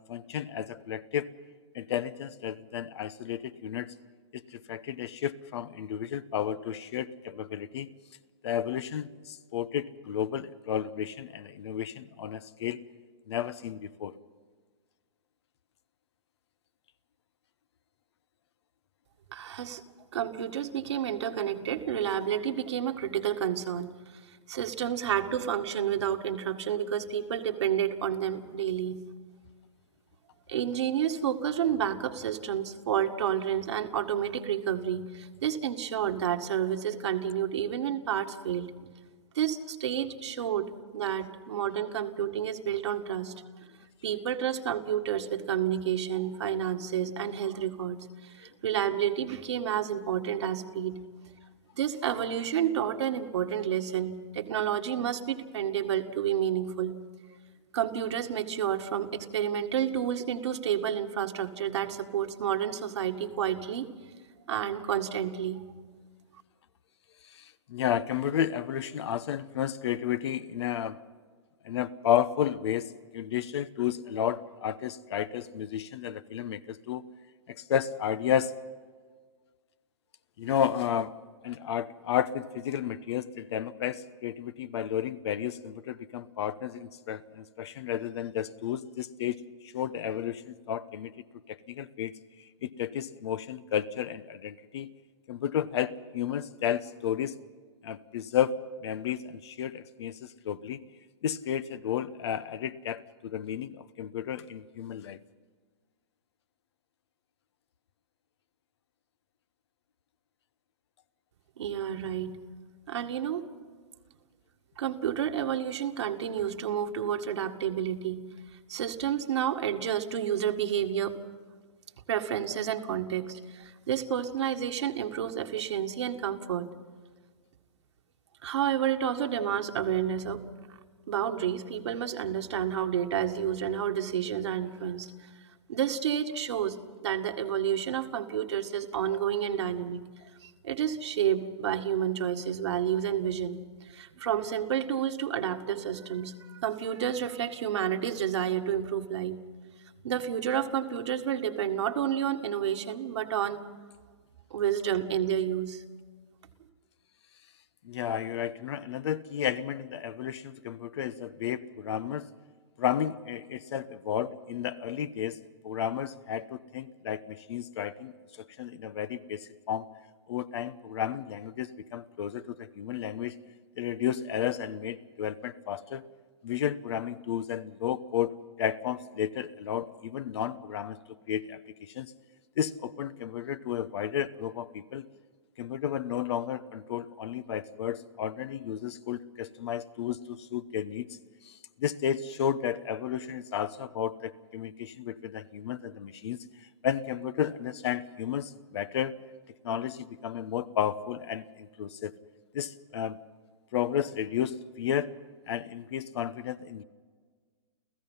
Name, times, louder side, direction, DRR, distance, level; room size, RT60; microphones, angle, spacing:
voice 1, 0.1-1.3 1.7-3.9 4.3-7.9 8.4-12.8 13.3-14.1 67.3-71.0 71.6-77.0 77.5-78.5 80.4-81.1 81.4-89.4 89.6-91.1 91.5-92.1 92.6-94.9 95.3-97.4 97.8-98.5 98.8-100.8 101.2-105.2 139.1-139.2 157.8-162.3 162.8-165.4 165.6-168.1 168.4-169.9 170.3-173.3 173.8-176.0 176.4-178.3 178.6-181.0 181.3-182.1 182.6-185.1 185.6-191.2 191.4-196.4 196.8-199.1 199.6-202.1 202.5-203.2 203.7-205.1 205.5-206.8, left 9 dB, 65° left, 15 dB, 1.0 m, -32 dB
voice 2, 19.3-19.8 20.1-23.9 24.5-29.0 30.5-38.9 39.4-43.3 44.0-51.0 51.8-57.0 57.7-63.9 64.5-65.6 111.6-112.3 112.9-113.4 114.8-118.2 118.7-121.2 122.1-126.7 128.4-130.4 131.1-135.1 135.7-136.8 137.0-140.0 140.4-149.4 150.0-153.6 154.5-155.8, right 9 dB, 70° right, 5 dB, 1.9 m, -30 dB
29.5 x 15.5 x 5.6 m, 1.5 s
hypercardioid pair, 130°, 15 cm